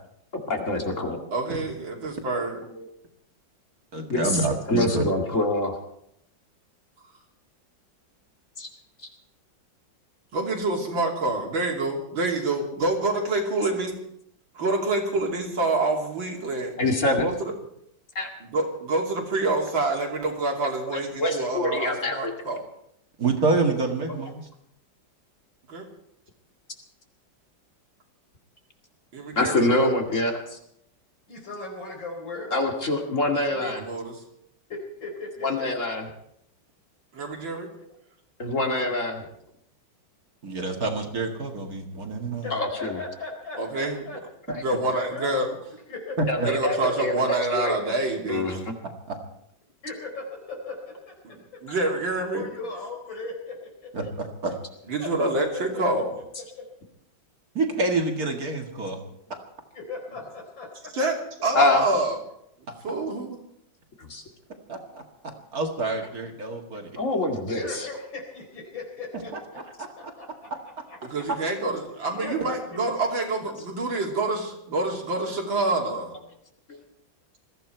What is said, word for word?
I think we're cool. Okay, at this part. Yeah, about this about twelve. Go get you a smart card. There you go. There you go. Go go to Clay Cooley. Go to Clay Cooley saw off Wheatland. eighty-seven. Go to the, go, go to the pre-owned side. Let me know because I call this one. What's the forty on that one? We told him to go to make one. Okay. That's the new one, yeah. You feel like want to go where? I was two, one ninety-nine. one ninety-nine. Jeremy, Jerry? It's one ninety-nine. Yeah, that's how much Derek Cook gonna be. one ninety-nine. Oh, true. Okay. Girl, one girl. They're gonna charge you one ninety-nine a day, baby. Mm-hmm. Jerry, you hear me? Get you an electric car. He can't even get a gas car. Shut up, uh, fool. I'm sorry, Derek. That was funny. Oh, what's this? Because you can't go to. I mean, you might go. Okay, go do this. Go to go to go to Chicago.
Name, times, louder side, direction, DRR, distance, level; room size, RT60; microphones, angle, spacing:
voice 1, 0.3-1.2 2.8-2.9 4.1-5.8 8.6-8.7 16.8-17.3 18.2-18.3 21.2-22.3 29.4-30.6 32.5-33.8 35.4-36.0 38.4-39.3 42.5-43.0 44.5-44.6 46.3-47.8 48.3-48.7 61.5-61.8 64.0-64.2 67.0-67.8 76.7-76.8, left 2 dB, 40° left, 2 dB, 2.5 m, -25 dB
voice 2, 1.3-2.6 10.3-14.0 14.6-16.7 17.2-17.5 18.4-22.6 25.7-25.9 29.1-29.7 33.5-34.2 37.1-37.7 43.6-44.1 44.5-45.5 46.4-48.6 51.6-52.5 54.9-56.1 60.9-62.2 62.8-63.4 71.0-76.1, right 2 dB, 80° right, 0 dB, 3.6 m, -27 dB
voice 3, 3.9-5.0 23.2-24.4 40.4-42.5 46.2-46.5 49.1-49.2 53.9-54.5 57.5-59.0 64.7-65.0 65.5-66.9 69.8-69.9 71.3-71.4, right 3 dB, 50° right, 3 dB, 2.4 m, -27 dB
voice 4, 31.3-32.5 34.7-35.7 42.4-44.2 44.9-45.3 45.9-47.4 49.8-51.1 51.5-51.6 52.3-54.1 55.0-55.8 56.4-56.6 59.7-60.9 67.5-69.3 70.0-70.5 70.9-71.2 72.1-72.6, left 3 dB, 75° left, 2 dB, 4.9 m, -37 dB
21.5 x 15.0 x 4.5 m, 0.74 s
omnidirectional pair, 2.1 m